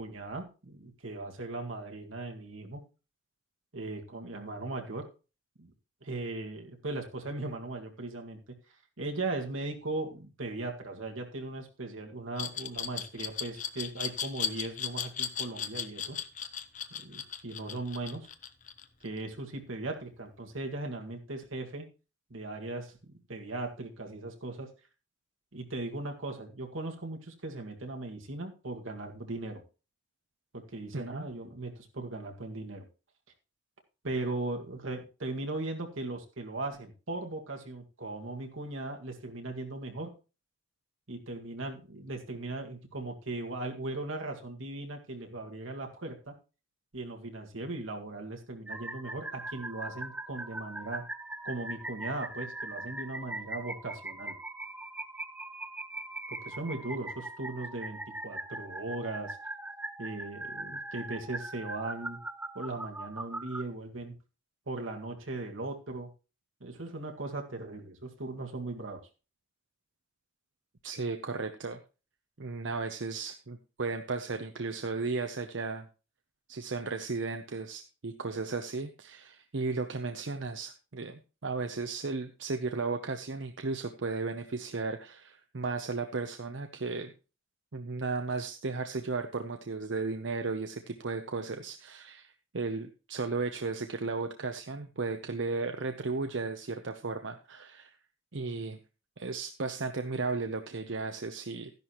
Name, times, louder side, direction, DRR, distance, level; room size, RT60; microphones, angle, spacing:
voice 1, 0.0-2.8 3.7-5.1 5.6-5.7 6.0-8.4 9.0-16.2 17.0-18.3 19.0-21.9 22.3-23.0 23.3-24.7 25.5-29.6 30.5-32.9 34.0-40.1 41.1-46.3 46.9-51.0 51.4-54.3 56.3-59.4 60.0-62.2 62.6-64.1 64.7-66.1 66.6-69.0, right 2 dB, 90° right, 2 dB, 2.0 m, -38 dB
Glass, 12.4-19.2, left 8 dB, 40° left, 0.8 m, -36 dB
voice 2, 30.9-31.3 70.8-71.8 72.4-75.9 76.5-87.1 87.7-98.0 98.3-98.8 99.2-101.7, right 4 dB, 70° right, 7 dB, 0.8 m, -35 dB
sound 1, 48.7-63.6, right 2 dB, 5° right, 0.4 m, -41 dB
13.0 x 10.5 x 3.0 m, 0.33 s
head